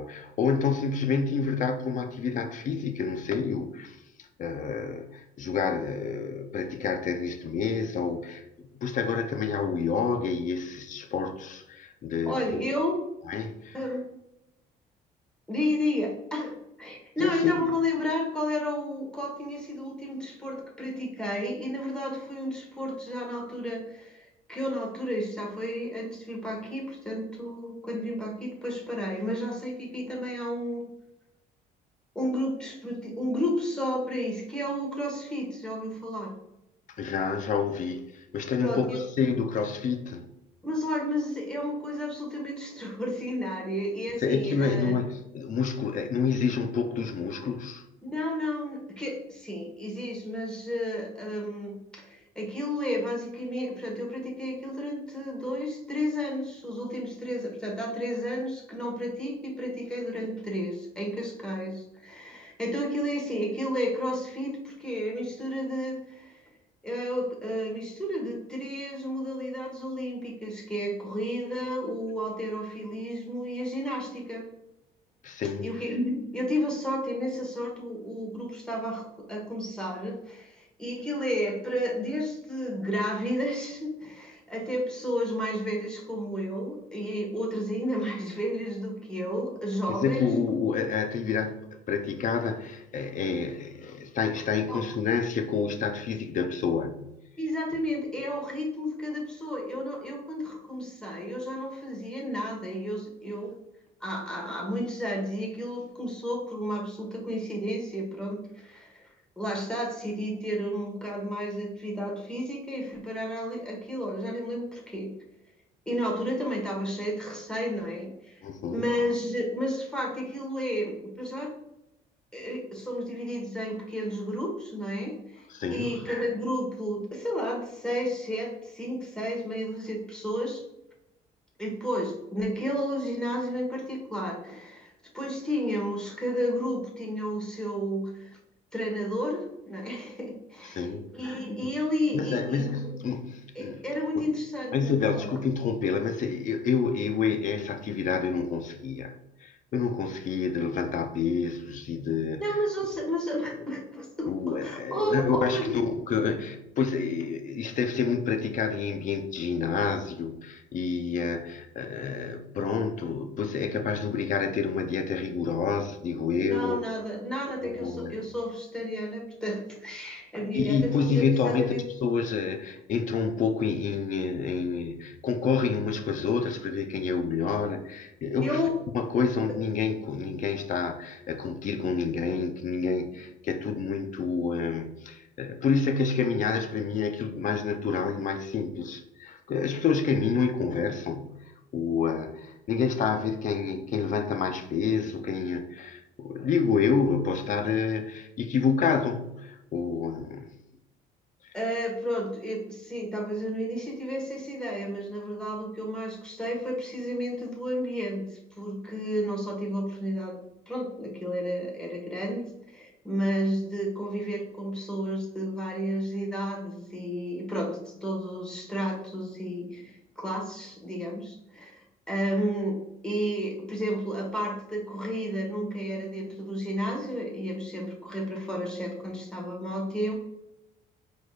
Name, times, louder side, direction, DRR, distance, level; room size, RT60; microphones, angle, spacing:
voice 1, 0.0-8.4 8.8-12.4 13.3-13.7 17.2-17.7 37.0-40.2 44.2-47.8 75.2-75.7 89.9-91.6 91.9-97.1 118.4-118.9 125.5-126.0 140.7-141.0 141.6-141.7 142.1-143.8 144.2-144.3 144.7-149.1 149.4-152.5 154.3-166.8 167.6-168.1 170.5-171.7 172.0-178.6 178.9-191.4 191.7-200.5, left 5 dB, 50° left, 7 dB, 0.7 m, -28 dB
voice 2, 12.2-13.0 13.7-14.0 15.5-30.9 32.1-36.3 38.6-39.0 40.6-44.9 48.0-66.4 66.8-74.5 75.6-90.4 94.7-94.8 97.4-103.5 104.0-109.0 109.4-115.1 115.9-118.4 118.7-121.6 122.3-130.6 131.6-138.4 138.7-140.9 141.1-142.8 143.5-145.4 152.4-155.8 166.4-171.8 178.4-178.7 201.5-221.7 222.1-222.8 223.0-230.1, equal, 5° left, -1 dB, 1.6 m, -32 dB
5.0 x 4.1 x 2.4 m, 0.87 s
cardioid pair, 110°, 17 cm